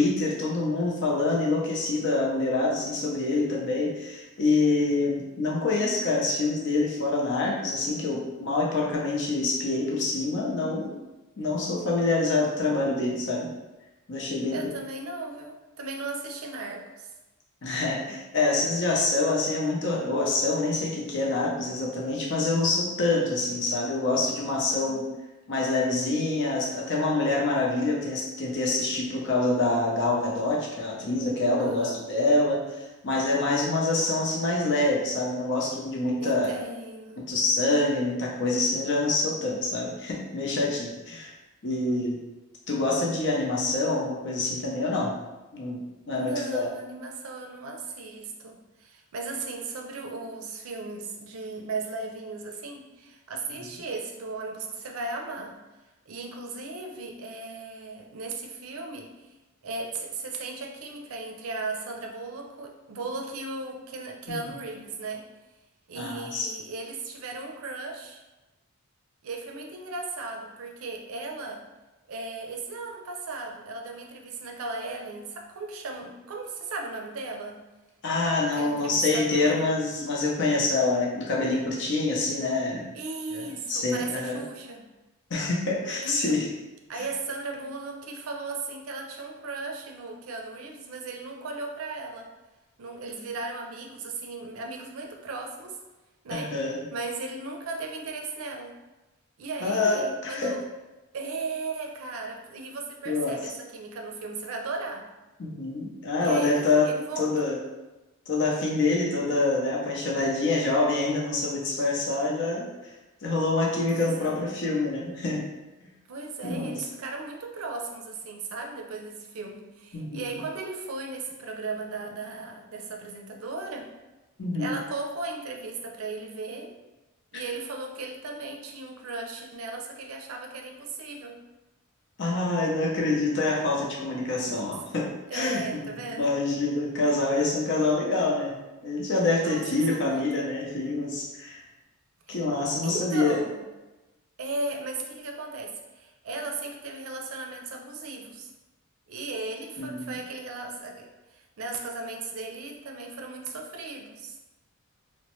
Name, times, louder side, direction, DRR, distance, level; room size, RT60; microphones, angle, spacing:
voice 1, 0.0-11.0 11.4-13.5 14.1-14.7 17.6-25.1 25.5-36.5 37.2-41.3 41.6-42.2 42.7-45.1 45.5-45.8 46.1-46.7 53.5-53.6 64.3-64.5 65.9-66.5 78.0-82.9 83.3-83.4 83.7-84.4 85.3-86.5 86.9-87.1 96.3-96.8 99.6-100.5 103.1-103.3 105.4-106.9 107.2-107.6 108.3-112.7 113.2-115.5 116.4-116.7 119.9-120.3 124.4-124.8 132.2-138.6 138.8-141.6 142.3-143.4 149.8-150.1, left 2 dB, 60° left, -2 dB, 0.6 m, -26 dB
voice 2, 14.5-17.1 24.4-25.1 31.5-32.1 36.2-37.2 46.1-55.5 56.1-59.3 59.6-65.3 65.9-68.2 69.2-71.6 72.1-77.6 78.5-79.7 82.9-84.9 86.0-86.4 86.9-92.3 92.8-95.8 96.2-96.5 96.9-98.8 99.4-100.7 101.1-105.1 106.2-107.4 113.9-114.4 116.1-123.9 124.5-126.7 127.3-131.4 134.5-134.7 135.3-136.3 139.4-140.4 142.3-142.4 142.8-143.6 144.4-148.5 149.1-154.3, right 3 dB, 75° right, 2 dB, 0.5 m, -36 dB
3.0 x 2.1 x 3.0 m, 1.1 s
head